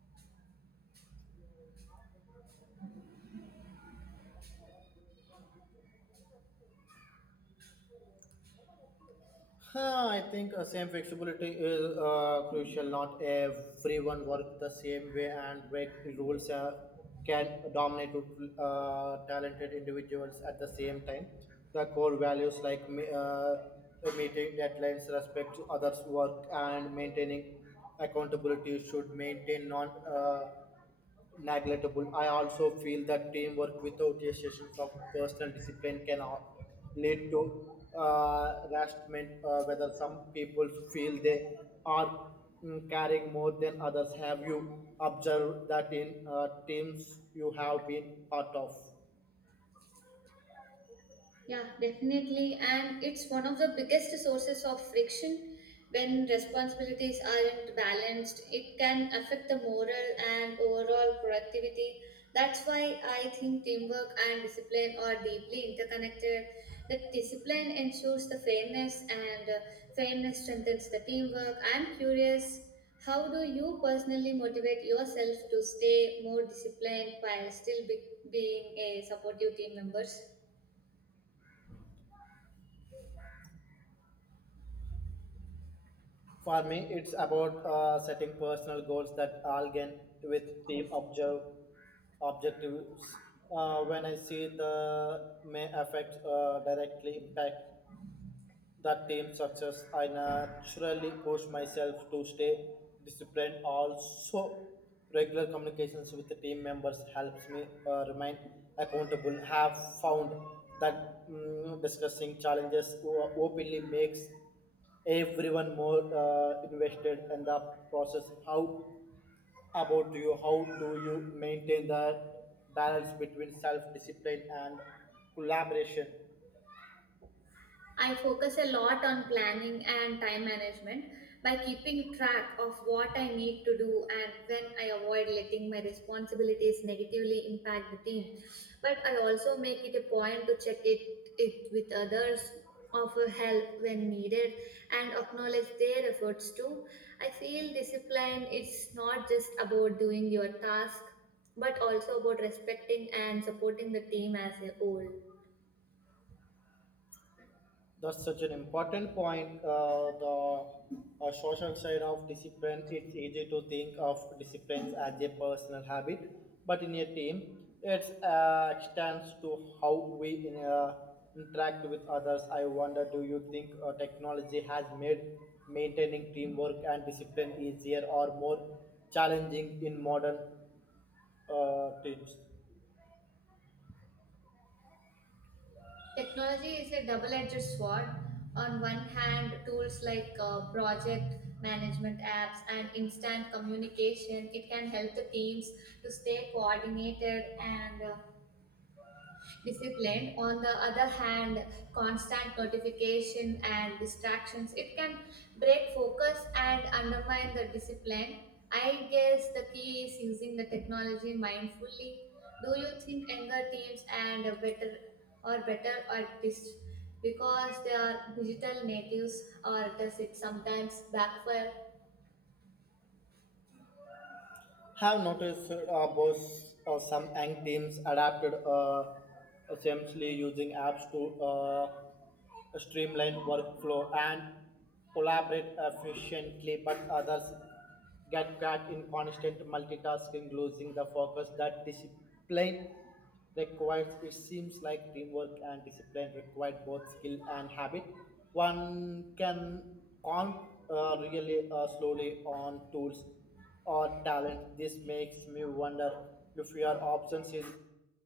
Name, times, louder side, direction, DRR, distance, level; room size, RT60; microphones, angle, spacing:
voice 1, 2.8-4.5 7.6-7.7 17.1-17.3 34.9-35.0 51.5-72.6 73.0-78.0 78.3-80.2 86.3-86.4 98.0-98.3 128.0-141.0 141.4-142.5 142.9-151.0 151.6-155.2 171.4-171.5 186.2-198.2 199.4-208.3 208.7-212.2 212.6-215.0 215.4-216.7 217.2-221.7, right 4 dB, 30° right, 4 dB, 1.3 m, -34 dB
voice 2, 9.6-16.8 17.3-21.3 21.7-23.7 24.0-27.4 27.8-30.5 31.3-36.6 36.9-37.5 37.9-42.1 42.6-44.7 45.0-48.7 50.1-50.2 50.5-50.7 81.7-81.8 82.1-82.3 82.9-83.5 86.5-89.9 90.2-91.4 91.8-92.0 92.2-97.5 98.8-102.6 103.0-104.5 105.1-108.4 108.8-114.3 115.1-117.6 117.9-118.7 119.7-122.4 122.7-125.0 125.4-126.1 126.6-127.0 127.6-127.9 158.0-160.6 160.9-166.2 166.7-167.4 167.8-170.9 171.3-175.2 175.7-178.6 179.1-180.4 181.5-182.4 185.8-186.2 199.0-199.6 212.4-212.7 224.0-232.0 232.5-234.4 235.1-238.0 238.3-242.0 242.5-243.1 243.6-245.8 246.1-248.0 248.5-249.8 250.2-250.6 250.9-253.2 253.9-256.2 256.6-257.8, equal, 5° left, 5 dB, 2.3 m, -35 dB
20.5 x 11.0 x 5.4 m, 0.85 s
cardioid pair, 90°, 30 cm